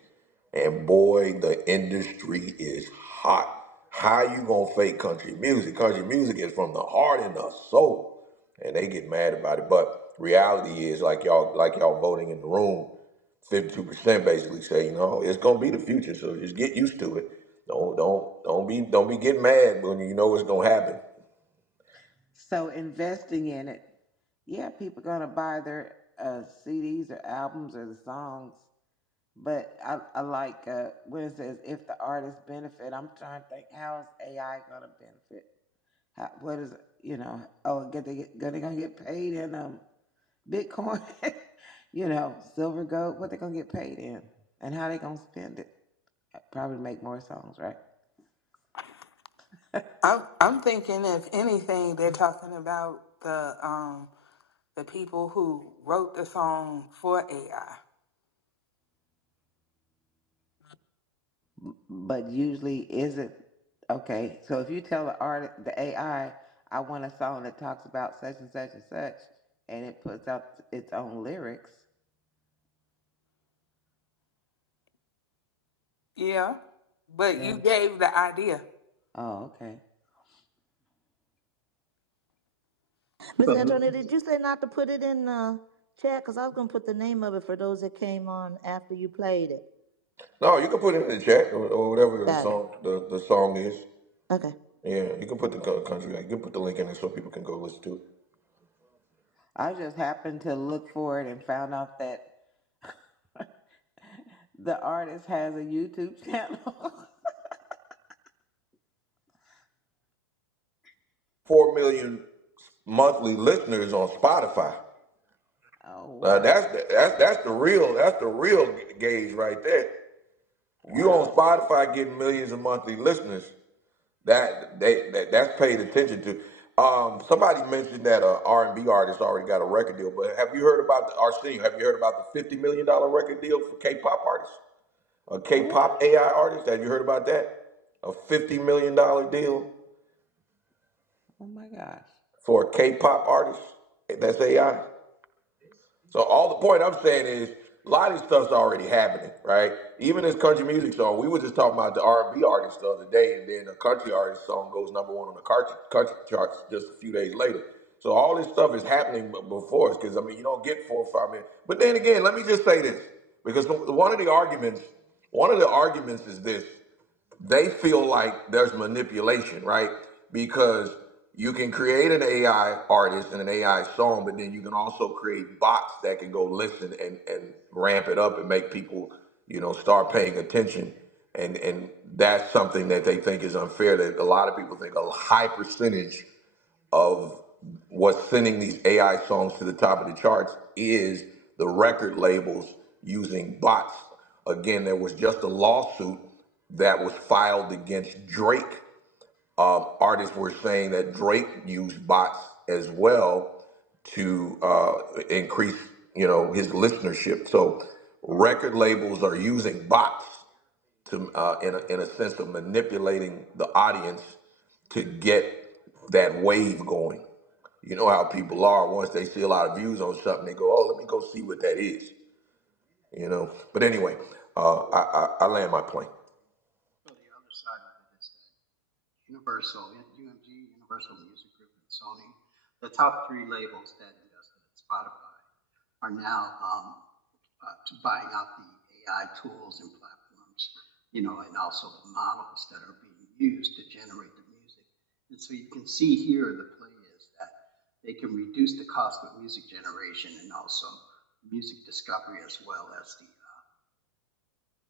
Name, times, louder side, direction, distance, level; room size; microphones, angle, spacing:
voice 1, 0.5-3.5 3.9-8.0 8.6-9.9 10.2-12.8 13.5-17.3 17.7-21.0 90.4-93.8 94.8-98.0 111.5-112.2 112.9-114.8 116.2-119.8 120.9-123.5 124.2-134.4 135.3-137.5 138.0-139.6 142.5-143.6 144.1-144.8 146.1-147.5 147.8-157.6 158.0-161.4 161.7-163.0 163.4-164.8 165.3-166.6 167.4-169.9 170.3-170.9 171.4-179.1 179.5-180.9 181.3-186.2 186.9-187.3 187.6-191.2 191.6-192.7 193.0-194.0 194.5-196.2 196.7-198.8 199.6-203.5 204.0-205.9 206.1-207.9 208.2-210.4 211.1-214.3 214.9-215.5 216.0-217.2 217.8-222.1 223.1-226.1, right 3 dB, 15° right, 1.2 m, -24 dB
voice 2, 22.4-23.8 24.5-28.5 29.4-35.4 36.2-36.8 37.0-39.8 40.5-44.2 44.6-45.6 46.5-47.8 49.7-49.9 61.6-63.3 63.9-69.3 69.7-70.4 70.7-71.8 77.4-77.6 79.1-79.8 80.3-80.4 99.6-102.2 102.8-103.0 103.3-103.5 104.0-107.4 109.5-109.6 110.8-110.9 115.8-116.5 120.8-121.3 135.5-136.2 141.4-142.0, left 1 dB, ahead, 0.6 m, -34 dB
voice 3, 50.0-54.1 54.8-57.8 76.2-76.6 77.1-78.6, left 7 dB, 85° left, 0.5 m, -27 dB
voice 4, 83.2-85.6 86.0-89.6 92.3-92.5 94.3-94.6, right 6 dB, 90° right, 0.5 m, -27 dB
voice 5, 229.3-231.3 231.9-232.3 232.8-234.1 234.9-235.1 236.0-236.9 237.6-238.7 239.1-240.1 240.6-240.7 241.1-242.9 243.4-244.3 245.4-246.9 247.4-247.5 248.0-251.0 251.4-253.1 253.5-253.6, right 7 dB, 70° right, 1.9 m, -32 dB
23.5 x 14.5 x 3.5 m
hypercardioid pair, 105°, 13 cm